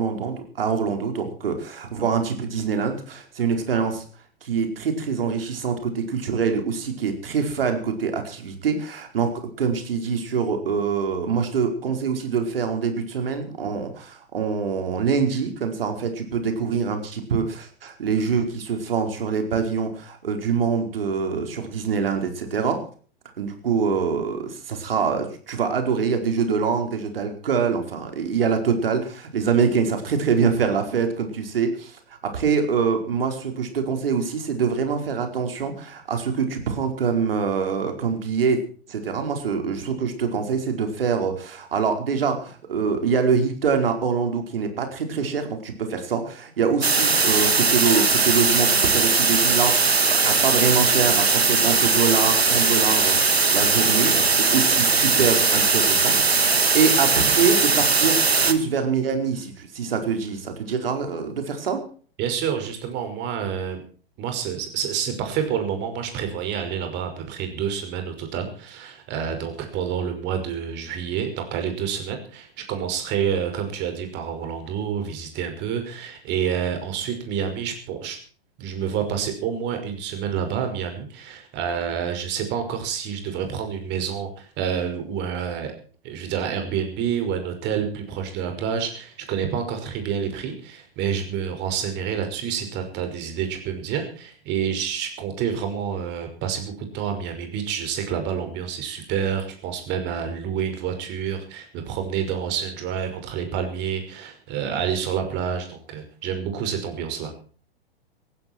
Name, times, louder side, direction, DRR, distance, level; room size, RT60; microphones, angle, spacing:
voice 1, 0.0-4.0 4.4-22.8 23.4-38.6 38.9-58.2 58.4-61.8, right 6 dB, 65° right, 6 dB, 4.8 m, -25 dB
sound 1, 46.8-58.5, right 4 dB, 85° right, 2.1 m, -19 dB
voice 2, 62.2-63.8 64.2-78.2 78.6-85.7 86.0-107.3, right 8 dB, 35° right, 6 dB, 5.6 m, -28 dB
19.0 x 15.0 x 4.6 m, 0.43 s
figure-of-eight pair, 105°, 30 cm